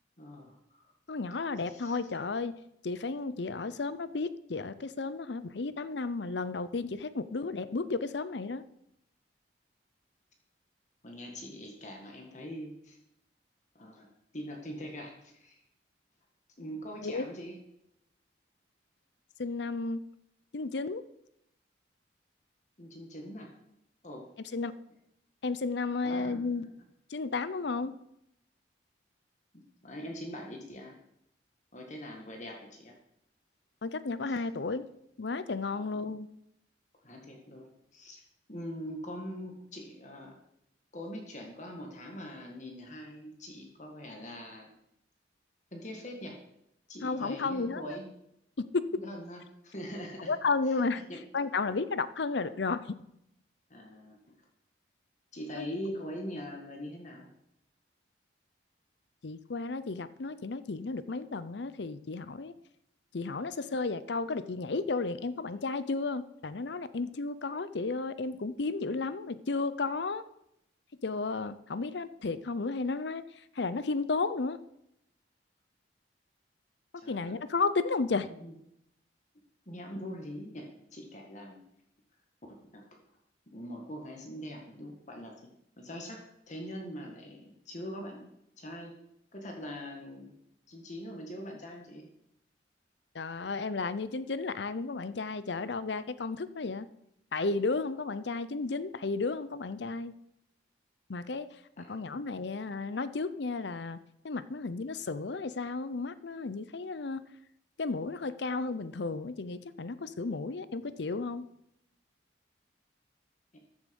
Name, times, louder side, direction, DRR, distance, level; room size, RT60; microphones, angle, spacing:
voice 1, 0.2-0.9 1.7-2.0 11.0-13.0 13.8-14.1 14.3-15.6 16.6-17.6 22.8-23.5 24.0-24.3 26.0-26.6 29.8-31.0 31.7-32.9 34.3-34.4 35.8-36.0 37.0-38.2 38.5-40.3 40.9-44.7 45.7-46.4 46.9-48.1 48.9-50.3 51.1-51.2 53.7-54.4 55.3-57.3 77.0-77.4 78.4-78.5 79.7-81.6 82.5-82.8 83.5-85.3 85.8-86.2 86.5-88.2 88.6-88.9 89.3-90.3 90.7-92.0 101.8-102.0, equal, 40° left, 1 dB, 1.8 m, -42 dB
voice 2, 1.1-2.5 2.8-8.6 17.0-17.3 19.4-20.0 20.5-21.0 24.5-24.7 25.4-26.7 27.1-27.9 33.8-34.9 35.2-36.3 47.0-47.8 48.6-48.9 50.3-51.0 51.3-53.0 55.6-55.7 59.2-62.5 63.1-70.2 71.0-74.6 77.1-78.3 93.1-96.9 97.3-100.1 101.1-104.0 104.2-107.2 107.8-111.5, left 3 dB, 65° left, 15 dB, 0.6 m, -33 dB
14.0 x 7.1 x 5.3 m, 0.80 s
head